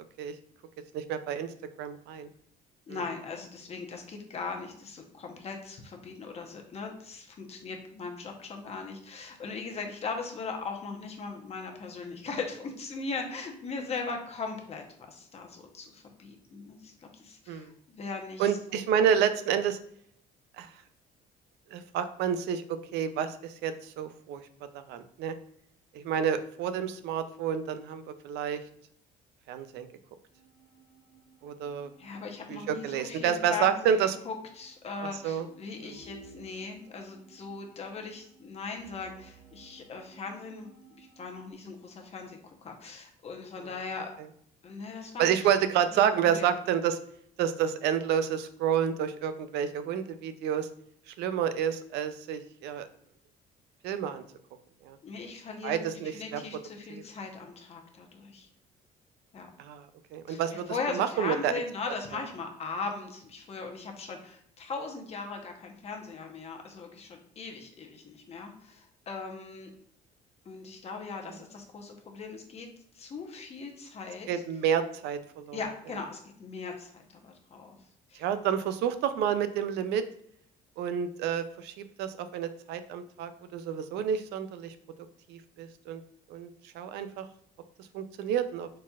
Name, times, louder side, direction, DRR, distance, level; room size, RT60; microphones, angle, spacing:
voice 1, 0.9-1.5 1.8-2.3 2.9-3.0 17.5-17.7 18.4-19.8 20.6-20.7 21.7-22.6 22.9-24.4 24.7-25.3 25.9-28.6 29.5-29.9 31.4-31.9 32.5-34.1 35.2-35.5 35.8-35.9 45.2-47.0 47.4-50.7 51.1-52.9 53.8-54.2 54.8-55.0 55.6-56.4 56.9-57.0 59.6-59.9 60.1-60.6 60.9-61.5 74.3-75.6 78.2-80.0 80.8-84.7 85.3-86.0 86.3-86.5 86.7-87.2 87.9-88.7, right 8 dB, 80° right, 11 dB, 0.5 m, -29 dB
voice 2, 2.9-18.6 32.0-40.7 41.0-44.1 44.6-45.5 45.9-46.5 55.0-58.5 59.3-59.5 60.3-69.7 70.4-72.7 72.9-74.3 75.5-77.8 78.1-78.2, left 4 dB, 40° left, 3 dB, 0.9 m, -39 dB
sound 1, 30.3-41.5, right 5 dB, 65° right, 1.4 m, -56 dB
4.2 x 4.1 x 2.4 m, 0.68 s
cardioid pair, 110°, 17 cm